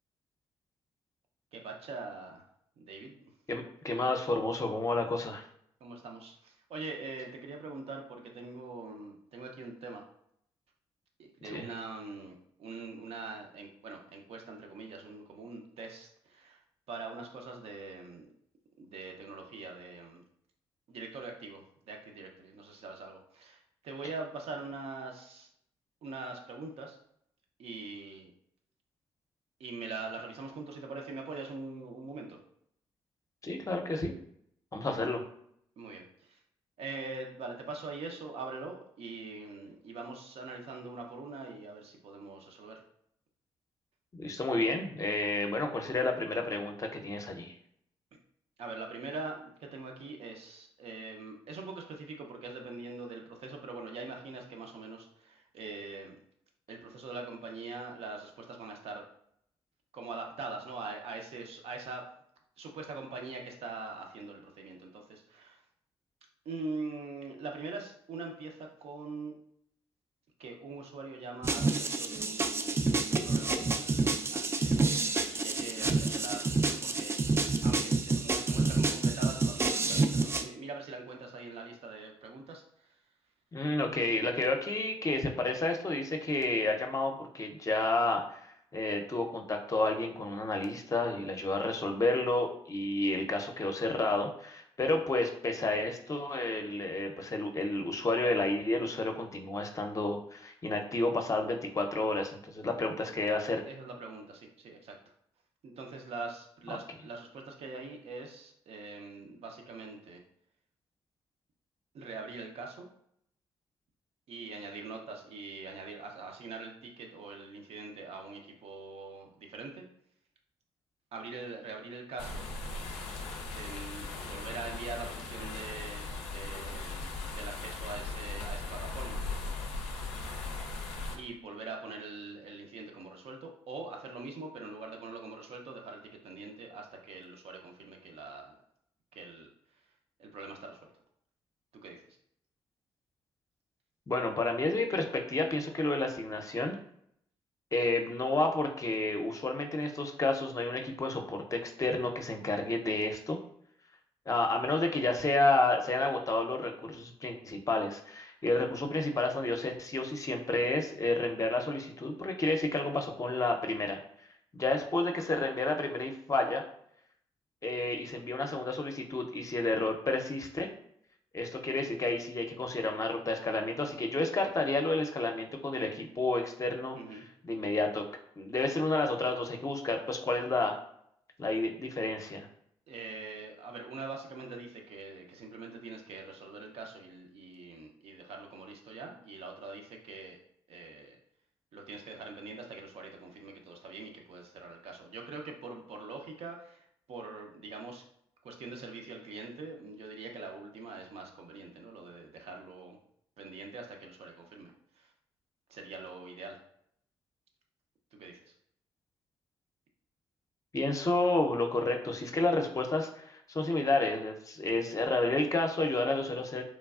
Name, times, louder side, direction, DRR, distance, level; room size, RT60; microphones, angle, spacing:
voice 1, 1.5-2.4 2.8-3.2 5.8-10.0 11.2-16.6 16.9-18.3 18.8-20.2 20.9-25.5 26.0-27.0 27.6-28.3 29.6-32.4 35.8-36.4 36.8-42.8 48.6-56.2 56.7-59.0 59.9-62.1 62.6-65.6 66.4-69.4 70.4-77.2 77.6-83.0 103.7-105.0 105.6-110.2 111.9-112.9 114.3-119.8 121.1-122.5 123.5-129.2 131.1-138.6 139.1-139.5 139.8-139.9 140.2-140.9 141.7-142.1 176.9-177.3 182.9-190.4 190.7-191.2 191.7-198.0 198.4-203.0 203.4-205.1 205.7-206.6 208.2-208.5, right 3 dB, 70° right, 3 dB, 0.6 m, -43 dB
voice 2, 3.5-5.5 11.4-11.7 33.4-34.1 34.7-35.2 44.1-47.6 83.5-88.4 88.7-103.6 144.1-146.8 147.7-153.4 154.3-164.0 164.5-166.6 167.6-170.7 171.3-177.0 177.4-178.1 178.4-180.7 181.4-182.5 210.7-216.6, left 2 dB, 30° left, 4 dB, 0.6 m, -30 dB
sound 1, 71.4-80.4, right 3 dB, 25° right, 0.3 m, -29 dB
sound 2, 122.2-131.2, left 3 dB, 90° left, 0.4 m, -38 dB
3.0 x 2.3 x 2.3 m, 0.70 s
supercardioid pair, 45°, 11 cm